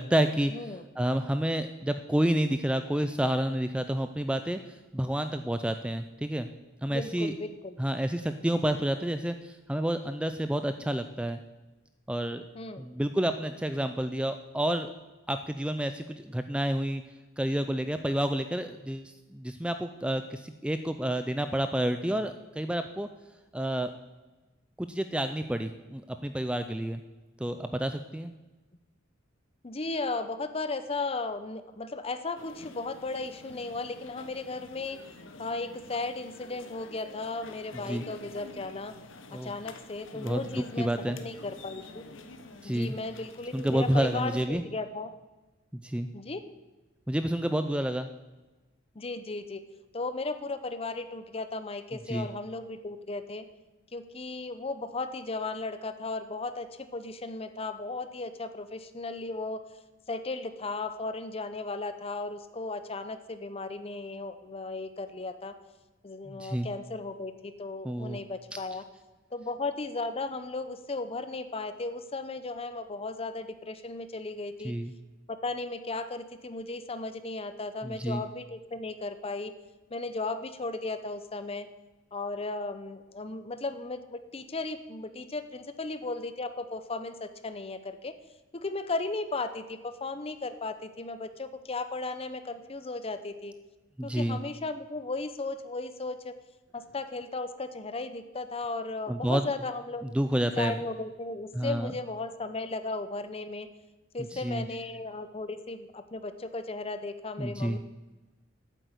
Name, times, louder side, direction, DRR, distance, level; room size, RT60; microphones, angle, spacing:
voice 1, 0.0-6.5 6.8-7.3 7.8-11.4 12.1-12.4 12.8-14.9 15.3-17.0 17.4-23.1 23.5-23.9 24.8-27.0 27.4-28.3 37.8-38.0 39.3-39.5 40.1-41.2 42.6-43.0 43.5-44.6 45.7-46.1 47.1-48.1 51.9-52.3 66.3-66.7 67.8-68.2 68.5-68.6 74.6-74.9 77.8-78.2 94.0-94.4 99.1-99.5 100.0-100.8 101.5-101.9 104.3-104.7 107.4-107.8, right 1 dB, 5° right, 8 dB, 0.4 m, -29 dB
voice 2, 0.5-0.8 6.9-7.7 12.5-12.8 29.6-35.0 35.4-38.9 39.3-40.9 41.2-42.0 42.6-45.1 46.1-46.4 49.0-49.6 49.9-53.4 53.9-59.6 60.1-65.5 66.0-68.8 69.3-74.7 75.3-79.5 79.9-81.7 82.1-88.1 88.5-93.5 94.0-96.3 96.7-100.0 100.6-103.7 104.1-107.8, left 3 dB, 30° left, 10 dB, 0.7 m, -36 dB
sound 1, 32.4-44.5, left 2 dB, 70° left, 1.0 m, -48 dB
9.1 x 8.1 x 8.0 m, 1.1 s
head